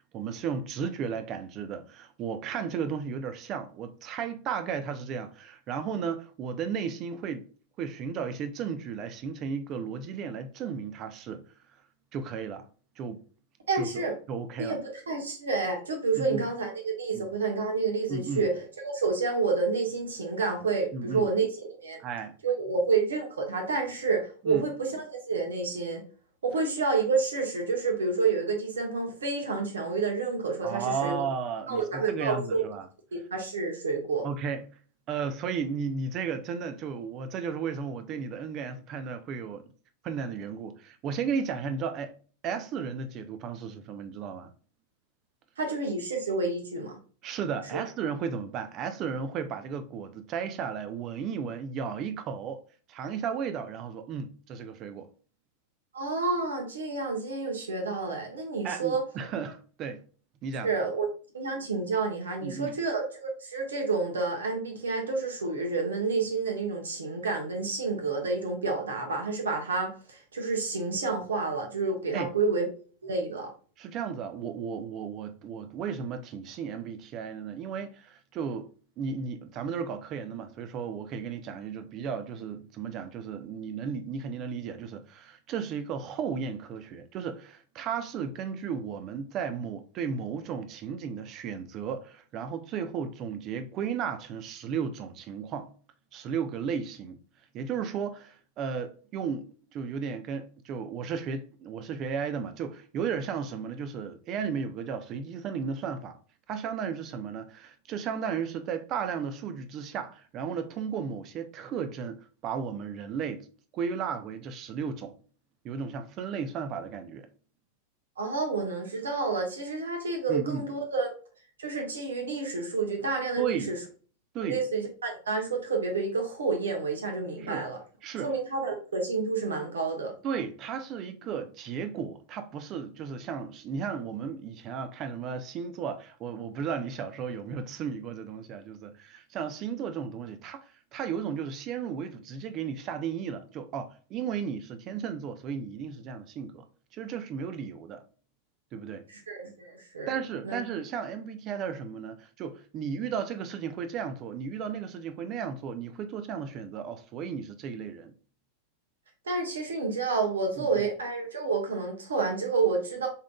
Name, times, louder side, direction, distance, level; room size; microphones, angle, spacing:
voice 1, 0.1-7.5 7.8-11.5 12.1-12.7 13.0-13.2 13.7-14.8 16.1-16.5 17.1-17.3 18.1-18.5 20.9-21.3 22.0-22.4 24.4-24.7 30.6-32.9 34.2-34.6 35.1-39.6 40.0-42.1 42.4-44.5 47.2-52.6 52.9-55.1 58.6-60.0 60.4-60.7 62.4-62.8 72.1-72.3 73.8-95.7 96.1-97.2 97.5-106.2 106.5-113.5 113.7-115.2 115.6-117.3 120.3-120.7 123.4-123.8 124.3-124.6 127.4-127.7 128.0-128.3 130.2-146.7 146.9-148.0 148.7-149.0 150.1-158.1 160.6-160.9, right 6 dB, 35° right, 0.7 m, -34 dB
voice 2, 13.7-14.1 14.6-18.5 18.8-21.5 21.8-22.0 22.4-26.0 26.4-31.1 31.7-32.7 33.1-34.3 45.6-47.0 55.9-59.0 60.6-61.1 61.3-72.7 73.0-73.5 118.2-121.1 121.6-123.7 124.5-127.8 128.2-130.1 149.1-150.1 150.4-150.6 159.3-163.1, right 4 dB, 70° right, 1.4 m, -29 dB
5.5 x 3.7 x 2.3 m
figure-of-eight pair, 90°, 0 cm